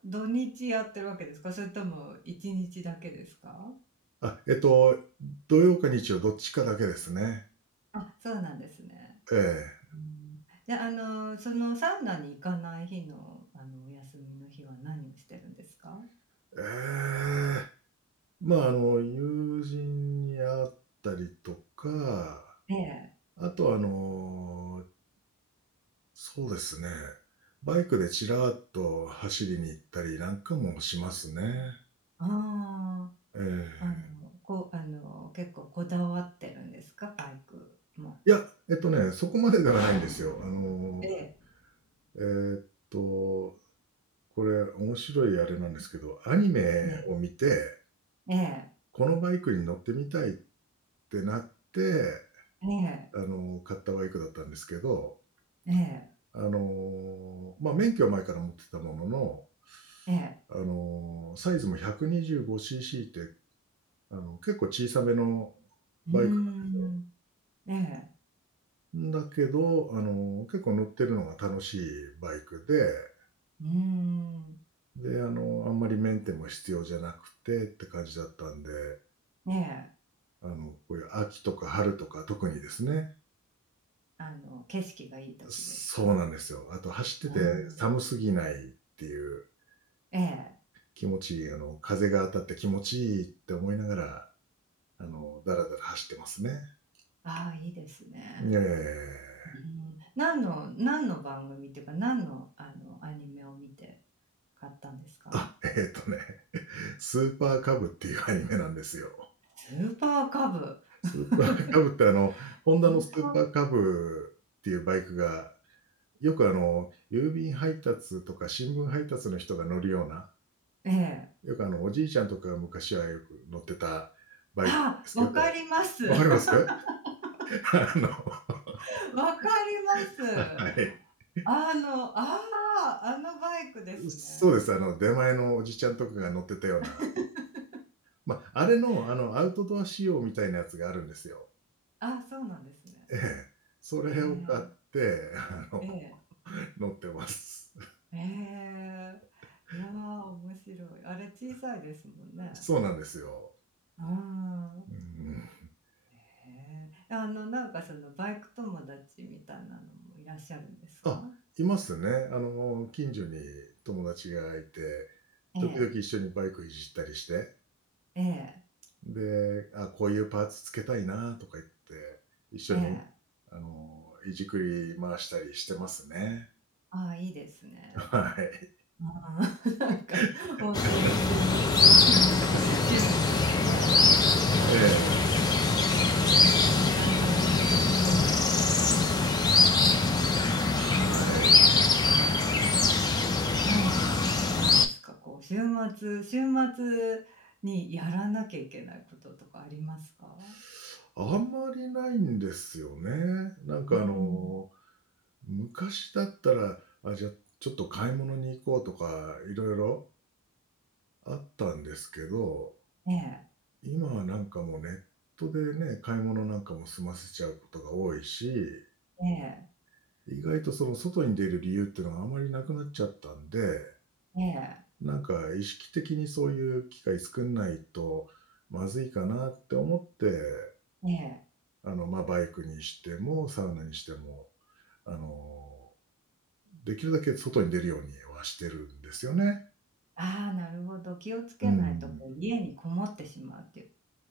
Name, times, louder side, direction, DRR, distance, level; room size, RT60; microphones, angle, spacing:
voice 1, 0.0-3.8 7.9-9.1 9.9-10.4 10.7-15.5 15.8-16.1 22.7-23.1 32.2-33.1 33.8-37.7 38.0-38.1 41.0-41.3 46.8-47.0 48.3-48.6 52.6-53.1 55.7-56.0 60.1-60.3 66.1-67.0 67.7-68.1 73.6-74.6 79.4-79.9 84.2-86.2 87.2-87.8 90.1-90.5 97.2-98.5 99.5-103.9 104.6-105.5 109.6-110.8 111.0-111.6 112.8-113.3 120.8-121.2 124.6-126.6 127.2-127.5 128.8-130.9 131.5-134.4 136.8-137.8 142.0-143.0 144.0-144.7 145.8-146.1 148.1-152.6 154.0-154.8 156.4-160.8 161.1-161.3 165.5-165.8 168.2-168.5 172.7-173.0 176.9-178.1 179.0-185.0 186.1-190.8 192.1-192.6 193.6-200.6 203.9-204.5 213.1-213.4 219.2-219.6 224.3-224.7 231.0-231.4 240.2-241.9 242.2-243.8, right 3 dB, 35° right, 2 dB, 1.1 m, -34 dB
voice 2, 4.2-7.4 9.3-9.8 16.5-17.7 18.4-20.7 21.0-22.5 23.4-24.8 26.2-27.2 27.6-31.8 33.3-33.9 38.3-38.4 38.7-41.0 42.1-42.6 42.9-43.5 44.4-47.8 48.9-50.3 51.1-51.4 51.7-52.2 53.1-55.1 56.3-59.4 59.7-60.1 60.5-63.3 64.1-65.5 66.1-66.3 66.7-66.9 68.9-73.1 75.0-79.0 80.4-83.1 85.4-88.7 89.0-89.4 91.0-94.3 95.0-96.7 98.4-99.6 105.3-109.3 111.1-114.3 114.6-115.5 116.2-120.3 121.5-124.1 124.6-124.7 125.3-125.5 126.1-126.6 127.5-128.8 129.4-129.5 129.9-130.0 130.4-130.9 131.4-131.5 134.0-137.0 138.3-141.4 143.1-143.4 143.8-144.6 144.9-145.8 146.5-147.9 149.7-149.9 152.4-153.5 154.9-155.6 161.0-161.2 161.6-165.0 165.6-167.5 169.1-171.6 171.9-172.2 172.5-173.0 173.5-176.5 177.9-178.6 180.1-180.3 181.0-181.1 184.2-184.4 184.7-185.4 190.7-191.8 200.4-204.6 205.5-206.7 207.0-207.3 207.6-210.0 211.3-212.7 213.8-215.0 215.4-218.8 220.3-223.9 225.0-228.2 228.7-230.7 231.8-234.4 235.1-235.9 236.7-239.6 241.6-242.2, right 5 dB, 70° right, 5 dB, 0.4 m, -30 dB
sound 1, 39.4-41.6, left 2 dB, 60° left, 0.8 m, -40 dB
sound 2, 180.7-194.9, left 3 dB, 20° left, 0.3 m, -23 dB
4.8 x 2.3 x 3.4 m, 0.34 s
head